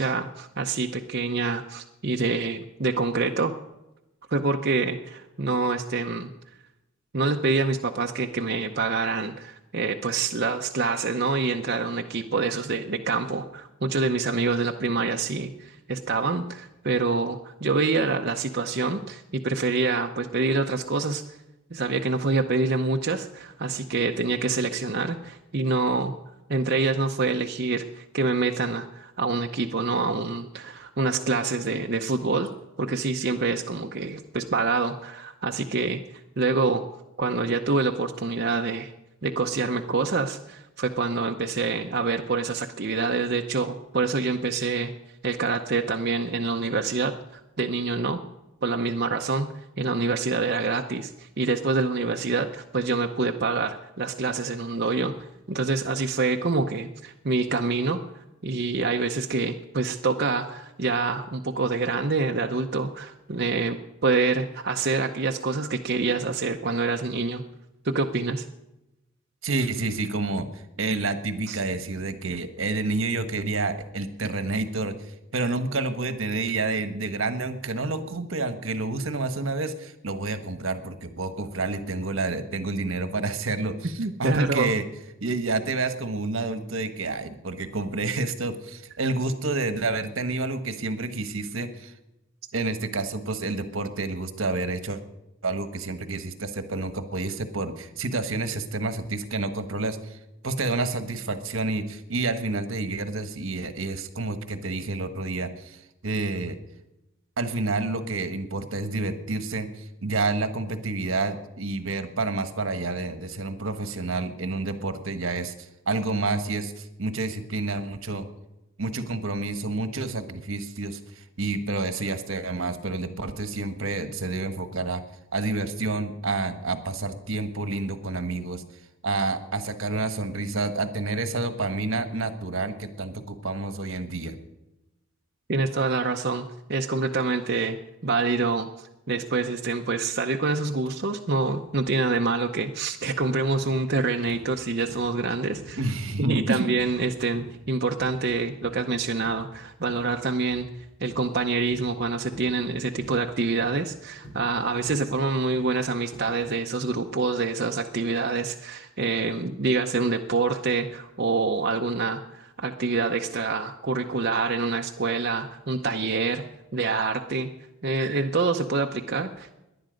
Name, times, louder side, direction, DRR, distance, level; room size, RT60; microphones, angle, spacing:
voice 1, 0.0-3.5 4.3-6.3 7.1-21.2 21.7-26.1 26.5-32.5 32.8-36.0 36.4-36.8 37.2-38.9 39.2-44.9 45.2-48.2 48.6-55.1 55.5-58.0 58.4-67.4 67.8-68.4 71.5-71.6 84.0-84.8 135.5-137.8 138.0-145.8 146.2-150.7 151.0-166.4 166.7-167.5 167.8-169.5, right 4 dB, 50° right, 3 dB, 0.7 m, -26 dB
voice 2, 69.4-84.8 85.2-91.9 92.5-95.0 95.4-106.6 107.4-118.2 118.8-125.0 125.3-128.6 129.0-134.4 145.8-146.7, right 3 dB, 80° right, 10 dB, 1.2 m, -29 dB
sound 1, 143.6-143.9 144.3-144.5 144.9-145.1 145.5-145.8 146.1-146.3 146.7-147.0 147.3-147.6 148.0-148.2 148.6-148.8 149.2-149.5 149.8-150.1 150.5-150.7 151.1-151.3 151.7-152.0 152.3-152.5 153.0-153.2 153.6-153.8 154.2-154.5 154.8-155.1 155.5-155.8 156.1-156.2, equal, 40° left, 5.1 m, -44 dB
18.5 x 11.0 x 5.2 m, 0.93 s
head